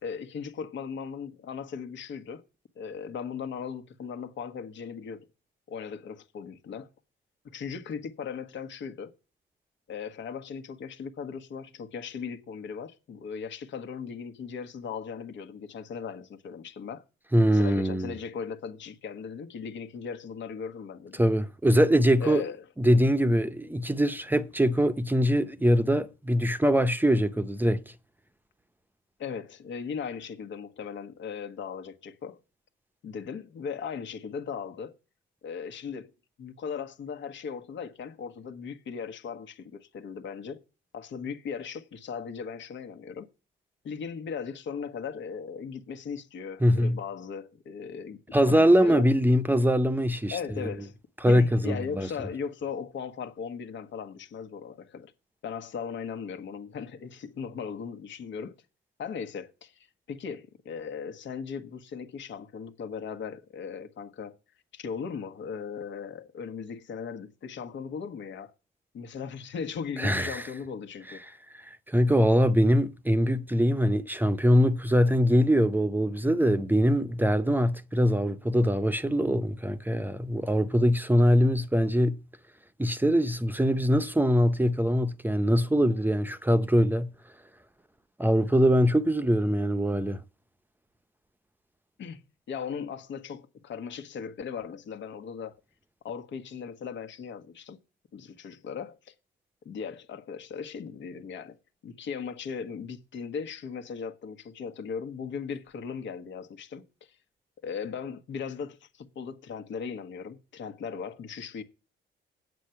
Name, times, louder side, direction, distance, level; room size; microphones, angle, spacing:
voice 1, 0.0-2.4 2.7-5.2 5.7-6.9 7.5-9.1 9.9-17.0 17.5-21.2 22.2-22.6 29.2-32.4 33.0-35.0 35.4-36.1 36.4-40.6 40.9-43.3 43.8-48.2 48.4-49.1 50.3-50.9 51.3-55.1 55.4-58.5 59.0-64.4 64.7-68.5 68.9-71.2 92.0-92.2 92.5-95.5 96.0-97.8 98.1-99.1 99.6-101.6 101.8-106.8 107.6-111.6, left 6 dB, 70° left, 1.4 m, -38 dB
voice 2, 17.3-18.1 21.1-22.4 22.8-27.8 46.6-47.0 48.3-50.4 51.2-52.1 70.0-70.5 71.6-82.2 82.8-87.1 88.2-90.2, equal, 10° right, 0.7 m, -23 dB
8.4 x 8.0 x 5.8 m
cardioid pair, 90°, 20 cm